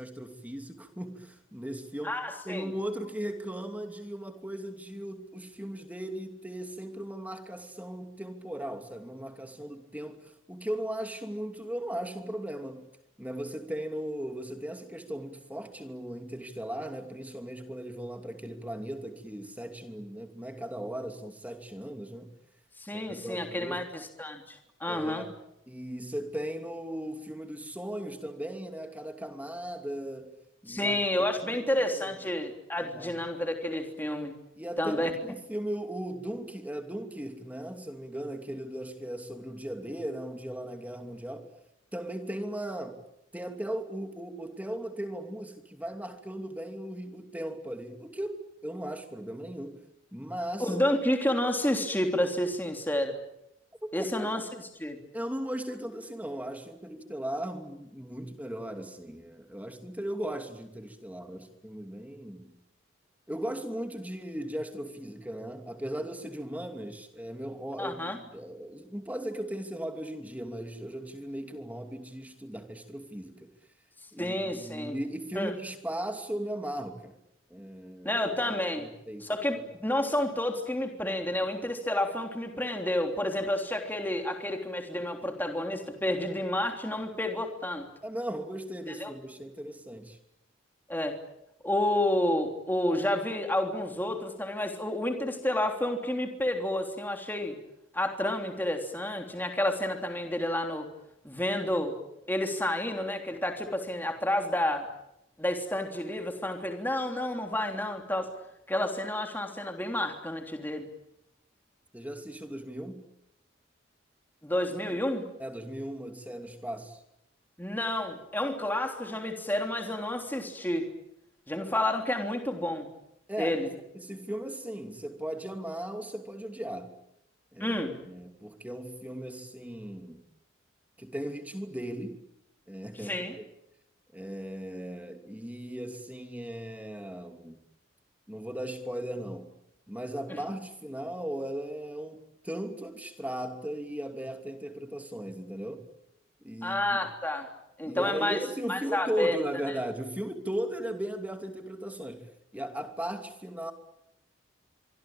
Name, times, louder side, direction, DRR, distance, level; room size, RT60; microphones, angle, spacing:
voice 1, 0.0-2.2 2.4-12.9 13.2-22.3 22.9-23.8 24.9-25.3 25.7-30.3 30.6-31.6 32.0-32.2 32.8-33.1 34.6-41.5 41.9-43.0 43.3-49.8 50.1-50.8 53.8-54.3 55.1-62.6 63.3-73.5 74.1-77.2 77.5-78.1 78.4-79.4 88.0-90.2 111.9-113.1 115.4-117.0 123.3-127.0 127.5-127.8 128.0-130.2 131.0-132.2 132.7-133.5 134.1-137.6 138.3-139.5 139.9-145.9 146.4-147.0 147.8-153.7, right 1 dB, 10° right, 6 dB, 2.8 m, -37 dB
voice 2, 2.0-2.7 22.8-25.2 30.7-34.3 34.8-35.1 50.6-53.1 53.9-54.4 54.8-55.0 67.8-68.2 74.2-75.0 75.3-75.5 78.0-78.9 79.2-87.9 89.0-89.1 90.9-91.2 91.6-97.5 97.9-100.9 101.2-102.0 102.3-104.9 105.4-108.3 108.7-110.9 114.4-115.3 117.6-120.9 121.5-122.9 123.4-123.7 127.6-128.0 132.9-133.4 140.3-140.4 146.6-147.5 147.8-148.4 148.7-149.4 149.7-149.8, left 1 dB, 10° left, 4 dB, 3.3 m, -30 dB
25.0 x 25.0 x 8.8 m, 0.84 s
head